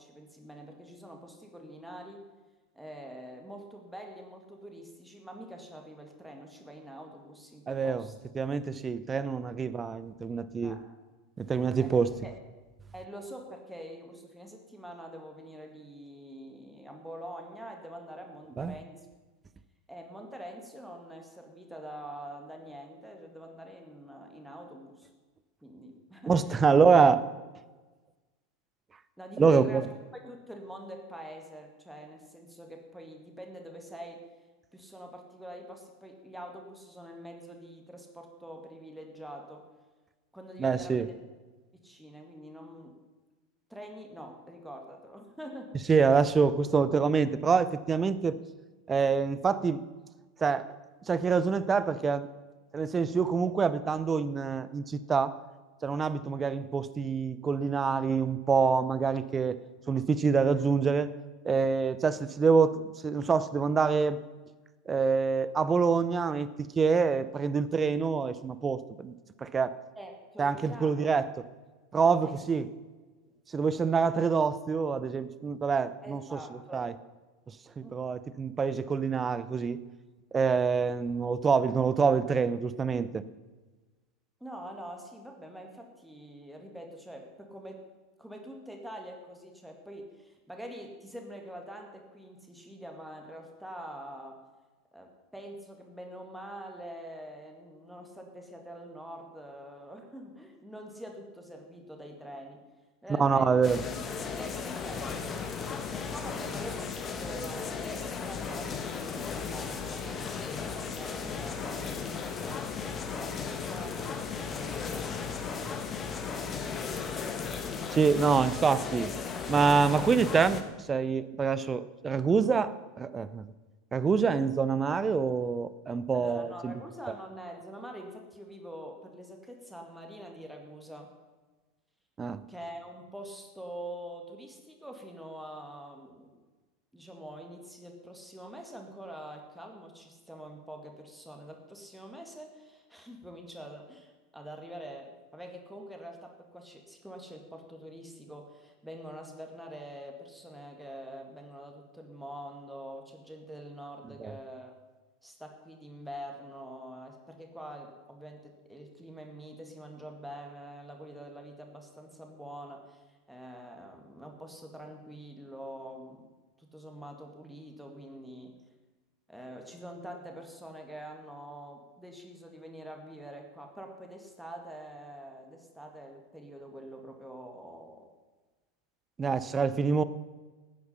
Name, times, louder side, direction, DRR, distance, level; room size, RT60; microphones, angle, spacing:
voice 1, 0.0-2.2 2.8-8.1 10.6-10.8 11.8-11.9 12.2-12.3 12.9-19.1 19.9-25.1 25.6-27.0 29.2-29.9 30.2-34.2 34.7-39.6 40.3-41.2 41.7-42.9 43.7-46.1 69.9-71.3 72.2-72.4 76.0-76.8 77.8-78.0 84.4-87.8 88.2-94.4 94.9-102.6 103.0-103.8 104.4-105.4 105.9-113.4 113.7-115.3 126.1-131.1 132.5-136.4 136.9-154.7 155.2-163.0 163.3-166.3 166.6-168.5 169.3-178.1, equal, 5° right, 2 dB, 2.1 m, -45 dB
voice 2, 7.7-8.0 8.3-10.8 11.4-12.1 18.6-18.8 26.3-27.2 29.4-29.9 40.6-41.1 45.9-48.4 48.9-49.8 50.4-50.7 51.0-52.3 52.7-55.3 55.8-59.6 59.9-61.1 61.4-64.2 64.9-66.5 66.8-69.2 69.4-69.7 70.4-71.3 71.9-72.7 73.5-76.4 76.7-76.9 77.8-79.8 80.3-83.2 103.2-103.8 117.9-119.1 119.5-123.5 123.9-126.7 132.2-132.4 154.2-154.3 179.2-180.0, right 5 dB, 20° right, 16 dB, 0.7 m, -26 dB
sound 1, 103.6-120.6, left 5 dB, 25° left, 1.6 m, -36 dB
15.5 x 9.5 x 5.6 m, 1.3 s
figure-of-eight pair, 85°, 0 cm